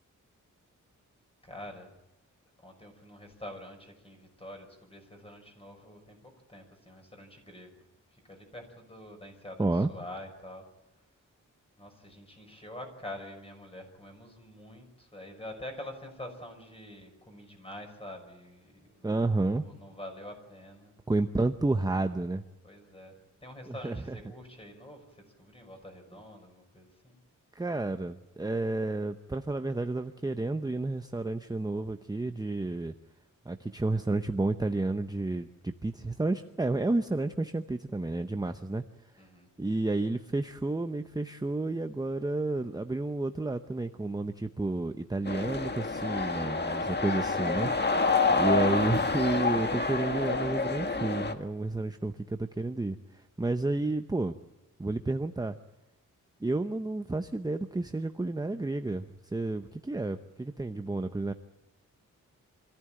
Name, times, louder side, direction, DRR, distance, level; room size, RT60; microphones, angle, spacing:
voice 1, 1.4-1.9 2.6-7.7 8.1-10.6 11.8-20.9 22.6-23.1 23.4-27.2 39.2-39.5, left 1 dB, 20° left, 3 dB, 5.9 m, -46 dB
voice 2, 9.6-9.9 19.0-19.6 21.1-22.4 23.7-24.2 27.5-32.9 33.4-39.1 39.6-47.7 48.3-54.3 54.8-55.6 56.4-61.3, right 2 dB, 10° right, 8 dB, 0.8 m, -31 dB
sound 1, 45.3-51.3, left 3 dB, 35° left, 1.7 m, -28 dB
26.0 x 15.0 x 9.0 m, 0.94 s
wide cardioid pair, 125°, 31 cm